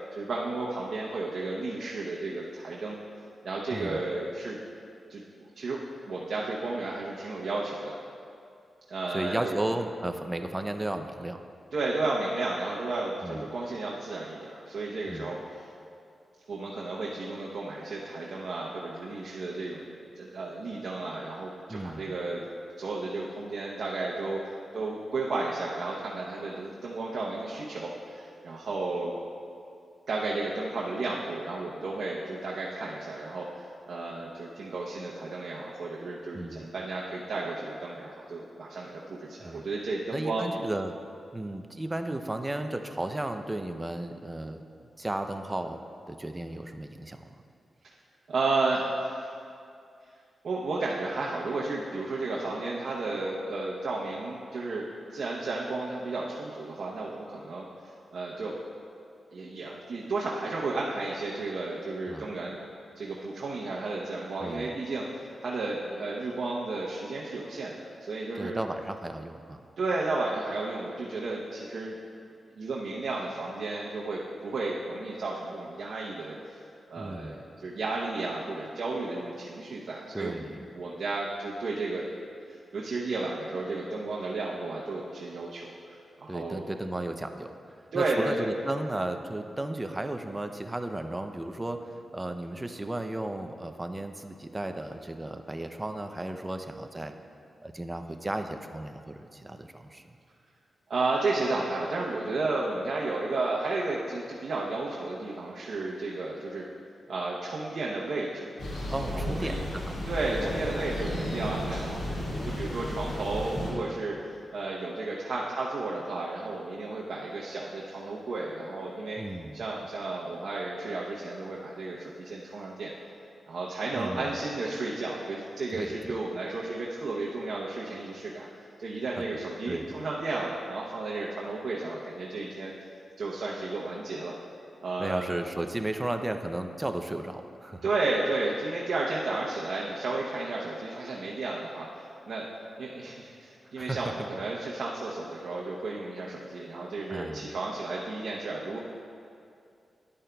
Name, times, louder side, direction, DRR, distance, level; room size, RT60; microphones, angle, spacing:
voice 1, 0.1-3.0 3.4-4.6 5.1-5.2 5.6-5.8 6.1-8.0 8.9-9.6 11.7-15.6 16.5-22.4 22.8-29.2 30.1-40.4 48.3-49.3 50.4-54.8 55.1-57.7 58.1-58.6 59.3-62.6 63.0-67.7 68.0-68.5 69.8-72.0 72.6-76.6 76.9-80.4 80.7-82.0 82.5-85.7 86.2-86.6 87.9-88.5 100.9-106.7 107.1-108.5 109.1-109.6 110.0-114.2 114.5-119.2 119.5-122.9 123.5-128.5 128.8-132.7 133.2-134.4 134.8-135.3 137.8-142.5 142.8-148.8, right 3 dB, 70° right, -5 dB, 0.8 m, -33 dB
voice 2, 3.7-4.0 9.1-11.4 13.2-13.5 15.1-15.3 21.7-22.2 36.3-36.7 39.4-39.7 40.1-40.9 41.3-44.6 45.0-45.8 46.1-47.2 62.1-62.3 64.4-64.7 68.4-69.6 77.0-77.4 80.1-80.6 86.3-87.5 87.9-97.1 97.6-100.0 108.9-110.0 119.2-119.6 123.9-124.3 125.7-126.2 129.7-130.0 135.0-137.9 143.8-144.1 147.1-147.5, right 1 dB, 20° right, 6 dB, 0.5 m, -34 dB
Thunder, 108.6-113.7, left 1 dB, 85° left, 1.9 m, -33 dB
11.0 x 8.7 x 2.3 m, 2.4 s
cardioid pair, 90°, 0 cm